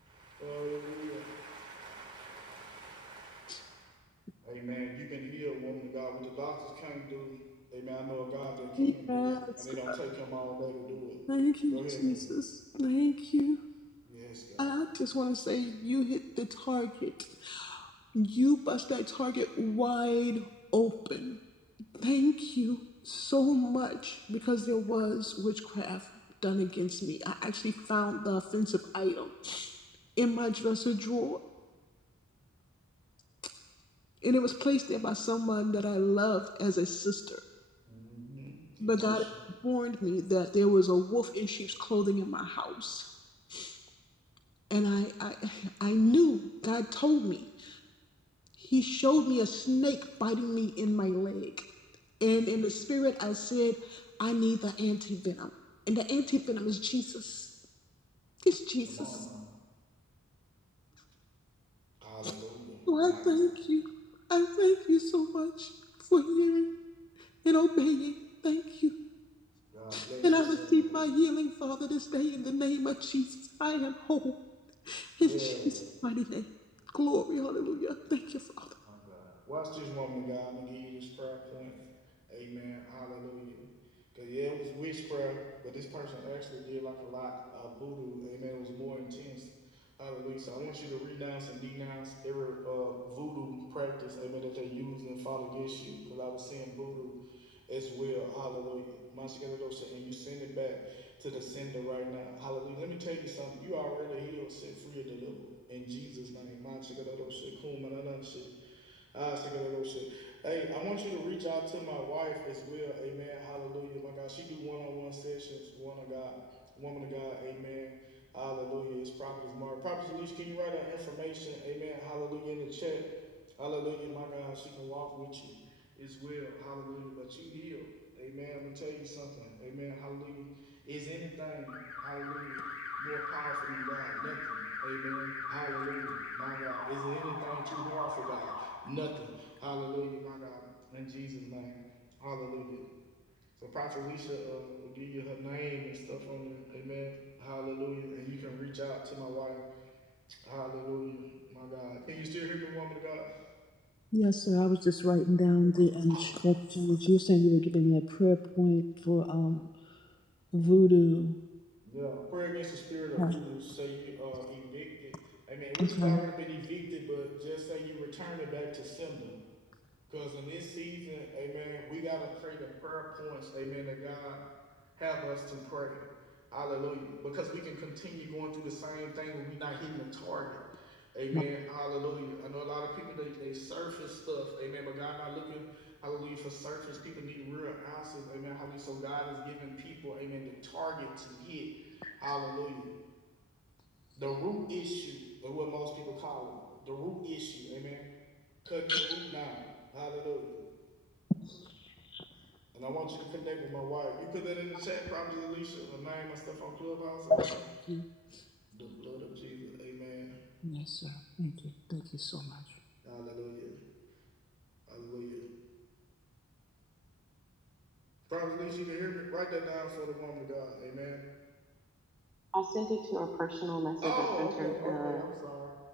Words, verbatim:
Hallelujah. Amen. You've been healed, woman of God. What the doctors can't do, amen. I know a God that can, yes, and they don't take him all day to do it. Thank you, ahead, Jesus. Man. Thank you. Yes, God. I just want to say you hit the target. You bust that target wide open. Thank you so much, because there was witchcraft done against me. I actually found the offensive item in my dresser drawer. And it was placed there by someone that I loved as a sister. Mm-hmm. But God warned me that there was a wolf in sheep's clothing in my house. And I, I, I knew, God told me. He showed me a snake biting me in my leg. And in the spirit, I said, I need the anti-venom. And the anti-venom is Jesus. It's Jesus. Hallelujah. So I thank you. I thank you so much for hearing and obeying. Thank you. And I receive my healing, Father, this day in the name of Jesus. I am whole. In yeah. Jesus' mighty name. Glory, hallelujah. Thank you, Father. Watch this woman of God. I'm going to give you this prayer point. Amen. Hallelujah. Because, yeah, it was witchcraft, but this person actually did like a lot of voodoo. Amen. It was more intense. Hallelujah. So I want you to renounce and denounce every uh, voodoo practice, amen, that they use and fought against you. Because I was seeing voodoo as well. Hallelujah. And you send it back to the sender right now. Hallelujah. Let me tell you something. You already healed, set free, and delivered. In Jesus' name. Hey, I want you to reach out to my wife as well. Amen. Hallelujah. My God, she do one-on-one sessions. One of God, woman of God. Amen. Hallelujah. It's Prophetess Mark. Prophetess Alicia, can you write that information? Amen. Hallelujah. In the chat. Hallelujah. My God, she can walk with you as well. Hallelujah. But you heal. Amen. I'm going to tell you something. Amen. Hallelujah. Is anything, hallelujah, more powerful than God? Nothing. Amen. Hallelujah. My God. Is there anything too hard for God? Nothing. Hallelujah. My God. In Jesus' name. Hallelujah. So Prophet Alicia uh, will give you her name and stuff on it. Amen. Hallelujah. And you can reach out to my wife. Hallelujah. My God. Can you still hear me, woman of God? Yes, sir. I was just writing down the instructions. You were saying you were giving me a prayer point for um, voodoo. Yeah, prayer against the spirit of voodoo. Say you uh, evicted. I mean, it's okay. Already been evicted, but just say you return it back to sender. Because in this season, amen, we got to pray the prayer points, amen, that God have us to pray. Hallelujah. Because we can continue going through the same thing when we're not hitting the target. Amen. Hallelujah. I know a lot of people, they, they surface stuff. Amen. But God not looking, hallelujah, for surface. People need real answers. Amen. Hallelujah. So God is giving people, amen, the target to hit. Hallelujah. The root issue is what most people call it. The root issue. Amen. Cut the root down. Hallelujah. And I want you to connect with my wife. You put that in the chat, Prophet Alicia, her name and stuff on Clubhouse. Mm-hmm. The blood of Jesus. Amen. Yes, sir. Thank you. Thank you so much. Hallelujah. Hallelujah. Prophet Alicia, you can hear me? Write that down for the woman of God. Amen. I sent it to her personal message. Oh, I sent her okay, okay. I'm sorry.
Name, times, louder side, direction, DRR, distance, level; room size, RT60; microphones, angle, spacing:
voice 1, 0.0-3.9 4.4-7.4 7.7-11.2 11.7-12.3 14.0-14.7 37.9-39.3 52.3-52.6 58.9-59.4 62.0-63.5 69.7-70.7 75.2-75.8 78.9-81.7 82.3-83.7 84.1-116.4 116.8-118.0 118.3-123.0 123.6-125.6 126.0-127.9 128.1-132.6 133.0-141.8 142.2-142.9 143.6-149.6 150.3-153.3 156.1-156.3 161.8-165.2 165.5-169.3 170.1-174.4 175.0-176.1 176.5-193.0 194.2-198.1 198.6-199.6 199.9-200.6 202.7-207.5 208.7-210.4 213.0-213.8 214.9-215.5 218.3-221.2 223.0-223.1 224.0-225.8, right 1 dB, 20° right, -1 dB, 5.1 m, -41 dB
voice 2, 8.8-9.5 9.9-10.0 11.3-13.6 14.6-17.1 17.4-21.4 21.9-26.1 26.4-29.8 30.2-31.4 34.2-37.4 38.8-39.2 39.6-43.1 43.5-43.8 44.7-47.8 48.6-51.5 52.2-55.5 55.9-57.5 58.5-59.3 62.2-62.3 62.9-63.9 64.3-65.7 66.0-66.7 67.2-68.1 68.4-68.9 69.9-74.3 74.8-75.7 76.0-76.5 76.9-78.7 154.1-160.1 160.5-161.4 163.2-163.4 165.8-166.2 181.3-181.4 192.0-192.1 198.9-199.1 201.5-202.3 207.3-208.1 208.3-208.4 210.6-212.8, left 1 dB, 20° left, 9 dB, 0.6 m, -30 dB
Alarm, 131.7-139.6, left 4 dB, 65° left, 1.7 m, -40 dB
voice 3, 222.5-225.2, right 1 dB, 5° right, 2 dB, 1.4 m, -35 dB
19.5 x 17.0 x 9.7 m, 1.4 s
head